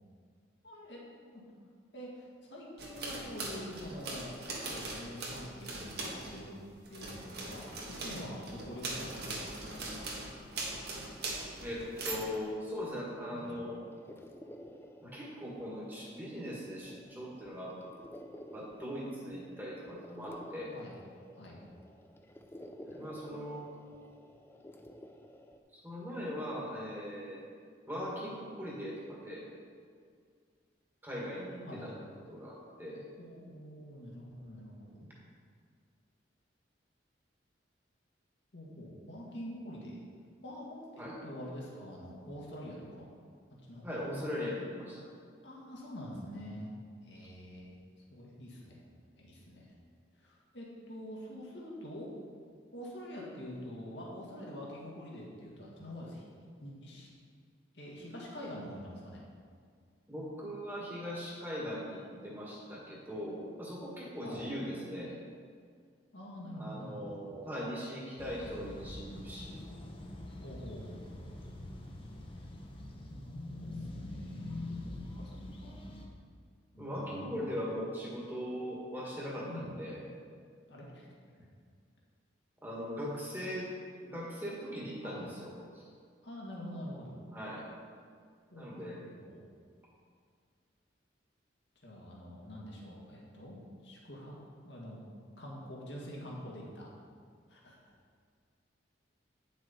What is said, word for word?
あ、え、あ、え、最近だと、その、えーと、今どこですか？えっと、そうですね、あの、ま、結構この、しビジネスで出張ってのが、ま、ドイツ行ったりとかのもあって、はい、はい。で、ま、そのその前は、ええ、ワーキングホリデーとかで海外に行ってたはい。ことがあって、おお、なるほどなるほど。ほうほう、ワーキングホリデー。ワーホリっていうはい。とあれですか、あの、オーストラリアとか、あっちのはい、オーストラリアに行きましたね。ああ、そうなんですね。ええ、すごい、いいっすね。え、いいっすね。えっと、そうすると、オーストラリアっていうと、わオーストラリアでワーキングホリデーっていうと、あっちの方です。ひにしえ、東海岸の方になるんですかね？僕は東海岸に行ってましたけど、ま、そこ結構はい。自由ですね。ああ、なるほあどなるほど。の、はい、西行きたい人は西行くし。ほうほうほう。そうっすね。そっかそっか。ワーキングホリデーは僕仕事はしてなかったんで、あれ？あの、学生学生ん時に行ったんですよ。ああ、なるほどなるほど。はい。なのほうほうでほう。じゃあ、あの、なんでしょう、えっと、宿泊あの、観光純粋に観光で行った？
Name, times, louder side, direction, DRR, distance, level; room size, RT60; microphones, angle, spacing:
voice 1, 0.6-1.0 1.3-1.4 1.9-6.5 6.9-9.8 13.3-13.6 20.7-21.0 21.3-21.6 31.7-31.9 33.2-35.1 38.5-40.0 40.4-43.1 43.7-43.9 45.4-46.7 47.0-47.8 48.1-48.8 49.2-49.7 50.2-52.1 52.7-56.3 56.6-57.1 57.7-59.2 64.2-64.5 66.1-67.2 70.4-71.5 73.1-74.6 75.2-75.7 76.7-77.4 79.4-79.7 80.7-81.1 81.3-81.5 85.0-85.3 86.2-87.2 88.5-89.5 91.8-93.6 93.8-94.4 94.6-95.0 95.4-96.9 97.5-97.8, equal, 75° left, -4 dB, 2.0 m, -46 dB
sound 1, 2.8-6.5 6.9-12.3, right 2 dB, 60° right, 1.5 m, -40 dB
voice 2, 11.6-13.8 15.0-17.8 18.5-20.7 22.8-23.6 25.7-27.4 27.9-29.4 31.0-31.9 32.3-33.0 41.0-41.1 43.8-45.0 47.2-47.3 60.1-65.1 66.6-69.6 76.8-80.0 82.6-83.7 84.0-85.9 87.3-87.7 88.5-89.0, equal, 10° right, -5 dB, 1.7 m, -40 dB
sound 2, 13.4-25.6, equal, 15° left, 0.4 m, -52 dB
sound 3, 68.2-76.1, left 1 dB, 30° left, 0.8 m, -44 dB
9.3 x 6.2 x 4.3 m, 2.1 s
head